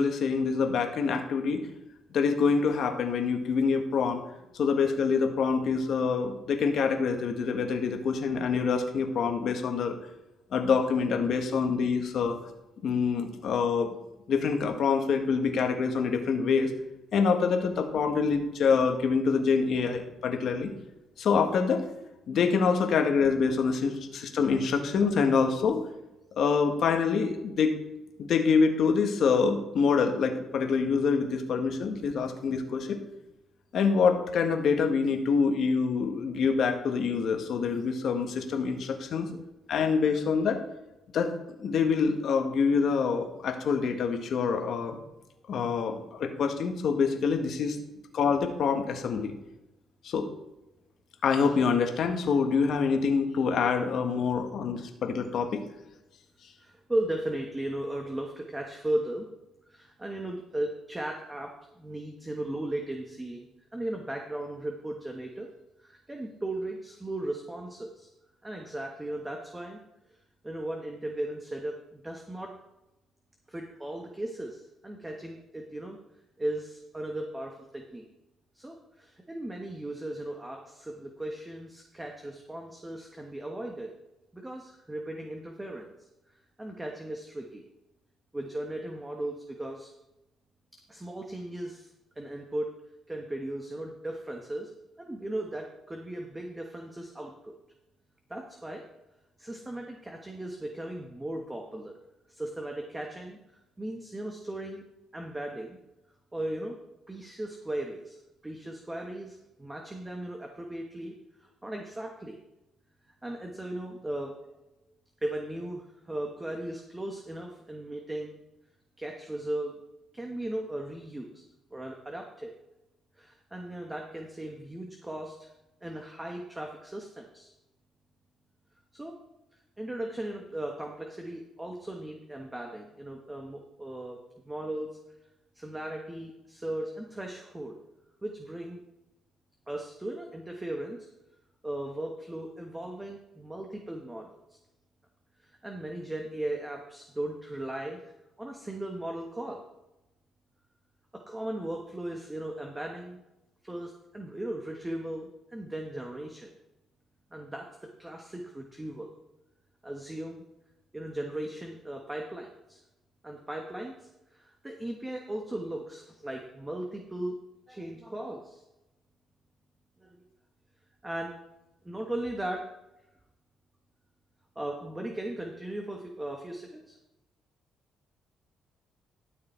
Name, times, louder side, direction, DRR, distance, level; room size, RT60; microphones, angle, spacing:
voice 1, 0.0-1.7 2.1-4.2 4.5-9.9 10.5-12.4 12.8-13.9 14.3-16.7 17.1-20.7 21.2-21.9 22.3-25.8 26.4-27.8 28.2-33.0 33.7-39.3 39.7-40.6 41.1-41.3 41.6-45.0 45.5-47.8 48.1-49.3 50.0-50.3 51.2-55.6, left 5 dB, 65° left, 4 dB, 1.5 m, -26 dB
voice 2, 56.6-59.3 59.6-65.5 65.8-68.1 68.4-69.8 70.1-70.2 70.4-72.5 73.5-76.0 76.4-78.0 78.5-83.9 84.3-86.1 86.6-87.6 88.3-89.9 90.7-92.8 93.1-94.7 95.0-97.5 98.3-98.8 99.4-102.0 102.3-103.4 103.8-104.8 105.1-105.8 106.3-106.8 107.1-112.4 113.1-114.5 115.2-118.4 119.0-119.8 120.1-121.4 121.7-122.5 123.2-125.5 125.8-127.5 128.9-129.2 129.8-134.2 134.4-135.0 135.5-137.8 138.2-138.8 139.7-141.1 141.6-144.6 145.4-148.1 148.4-149.6 151.1-153.2 153.6-156.5 157.3-159.1 159.8-160.4 160.9-162.8 163.2-167.4 167.7-168.6 170.0-170.2 171.0-171.4 171.8-172.6 174.5-177.0, right 1 dB, 15° right, 1 dB, 1.4 m, -37 dB
13.0 x 6.8 x 4.5 m, 0.95 s
cardioid pair, 90°, 0 cm